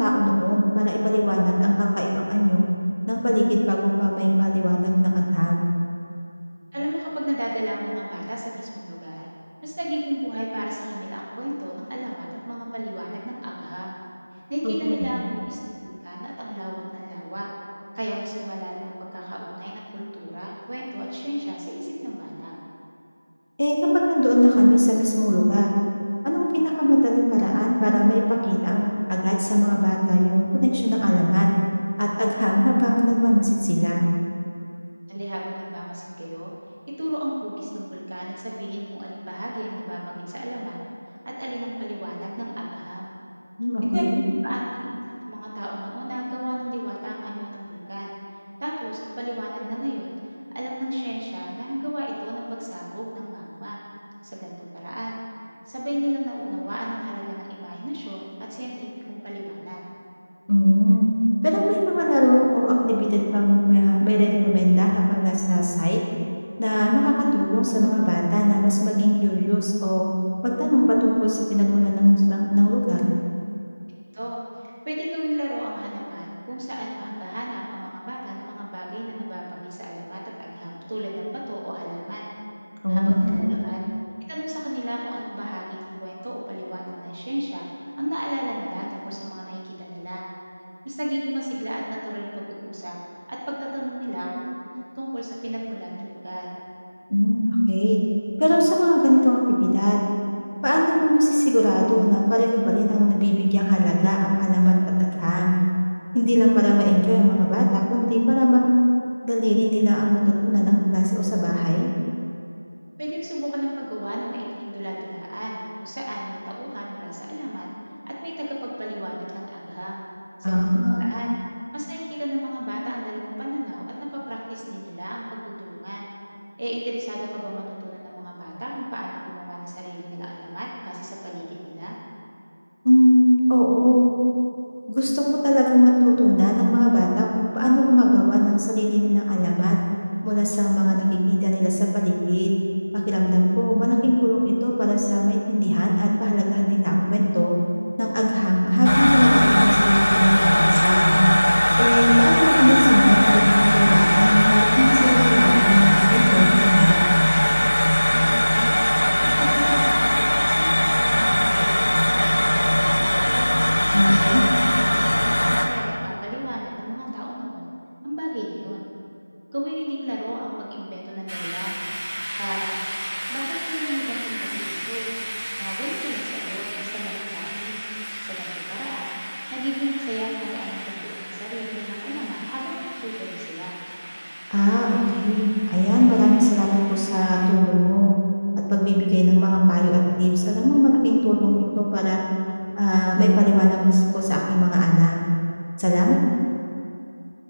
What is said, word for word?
tao noon maliwanag ng kakaibang anyo ng paligid bago pa may maliwanag na mata. Alam mo kapag nadadala ang mga bata sa mismong lugar, mas nagiging buhay para sa kanila ang kwento ng alamat at mga paliwanag ng agham. Nakikita nila ang Oo. hugis ng bulkan at ang lawak ng lawa, kaya mas lumalalim ang pagkakaugnay ng kultura, kwento at siyensya sa isip ng bata. Eh kapag nandoon na kami sa mismong lugar, anong pinakamadaling paraan para maipakita agad sa mga bata yung koneksyon ng alamat at agham habang nagmamasid sila? Ali habang nagmamasid kayo, ituro ang hugis ng bulkan at sabihin kung aling bahagi ang nababanggit sa alamat at alin ang paliwanag ng agham. Hmm, Ikwento okey. kung paano iniisip ng mga tao noon na gawa ng diwata ang anyo ng bulkan. Tapos ipaliwanag na ngayon, alam ng siyensya na gawa ito ng pagsabog ng magma. Sa gantong paraan, sabay nilang nauunawaan ang halaga ng imahinasyon at siyentipikong paliwanag. Hmm. Pero may mga laro o aktibidad bang may mairekomenda kapag nasa site na makakatulong sa mga bata na mas maging curious o magtanong patungkol sa pinagmulan ng ng lugar? Ito, pwedeng gawing laro ang hanapan kung saan mahahanap ang mga bata ng mga bagay na nababanggit sa alamat at agham tulad ng bato o halaman. Habang Oh. naglalakad, itanong sa kanila kung anong bahagi ng kwento o paliwanag ng siyensya ang naalala nila tungkol sa mga nakikita nila. Mas nagiging masigla at natural ang pag-uusap at pagtatanong nila kung tungkol sa pinagmulan ng lugar. Hmm, okey. Pero sa mga ganitong aktibidad, paano mo masisigurado na pareho pa rin ang nabibigyang halaga ang alamat at agham? Hindi lang para ma-enjoy ang mga bata kundi para madaliri nila ang pagtutunan ng klase o sa bahay? Pwedeng subukan ng paggawa ng maikling dula-dulaan kung saan may tauhan mula sa alamat at may tagapagpaliwanag ng agham. Sa ganitong Ah. paraan, mas nakikita ng mga bata ang dalawang pananaw at napapractice din nila ang pagtutulungan. E interesado ka bang matutunan ng mga bata kung paano gumawa ng sarili nilang alamat base sa paligid nila? Hmm, oo. Gusto ko talagang matutunan ng mga bata kung paano gumagawa ng sarili nilang alamat mula sa mga nakikita nila sa paligid. Pakiramdam ko, malaking tulong ito para sa maintindihan at kahalagahan nila ang kwento ng agham habang ginagamit sa sarili nilang pag-asa. Eh, paano mo sinimulan ang pagkakaroon ng mga sariling bagay na alam ng mga agham? Madaling simula sa pagsisimula sa mga paliwanag ng kwento at ipapakita sa Ano mga sabi? bata kung paano kaya ipapaliwanag ng mga tao noon ang bagay na yun. Gawin niting laro ang pag-imbento ng dahilan. Parang, bakit kaya may ganitong gabi dito? Na walang maling sagot, basta malikhain. Sa ganitong paraan, nagiging masaya at magaan ang pagbuo ng sarili nilang alamat habang natututo sila. Ah, okey. Ayan, maraming salamat po sa tulong mo at pagbibigay ng mga payo at tips. Alam mo malaking tulong ito para, ah, maipaliwanag mo po sa aking mga anak. Salamat.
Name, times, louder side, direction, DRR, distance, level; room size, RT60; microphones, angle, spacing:
voice 1, 0.0-2.7 3.1-5.6 14.6-15.0 23.6-25.8 26.2-31.5 32.0-34.1 43.6-44.2 60.5-61.1 61.4-66.0 66.6-70.1 70.4-73.1 82.8-83.4 97.1-98.0 98.4-100.0 100.6-105.5 106.1-108.6 109.2-111.9 120.4-121.1 132.8-134.1 134.9-139.8 140.2-142.5 142.9-147.5 148.0-151.2 151.8-157.0 163.9-164.4 184.5-188.1 188.7-192.2 192.8-195.2 195.8-196.2, equal, 75° left, -2 dB, 1.0 m, -19 dB
voice 2, 6.7-9.3 9.6-14.0 14.3-17.5 17.9-22.6 35.1-36.5 37.0-40.8 41.1-43.1 43.9-44.9 45.3-48.1 48.6-53.8 54.2-55.2 55.7-59.9 74.1-82.3 82.9-83.8 84.3-90.3 90.8-94.6 94.9-96.5 113.0-117.7 118.1-120.0 120.4-121.3 121.7-126.1 126.6-132.0 158.1-163.4 163.9-164.8 165.2-167.7 168.0-168.9 169.5-171.8 172.4-172.8 173.3-175.1 175.6-177.8 178.2-179.2 179.5-183.8, equal, 35° right, -5 dB, 0.9 m, -32 dB
sound 1, 148.8-165.6, left 1 dB, 55° left, 0.6 m, -19 dB
sound 2, 171.3-187.5, right 1 dB, 65° right, 0.6 m, -34 dB
4.9 x 4.2 x 4.6 m, 2.5 s
figure-of-eight pair, 175°, 0 cm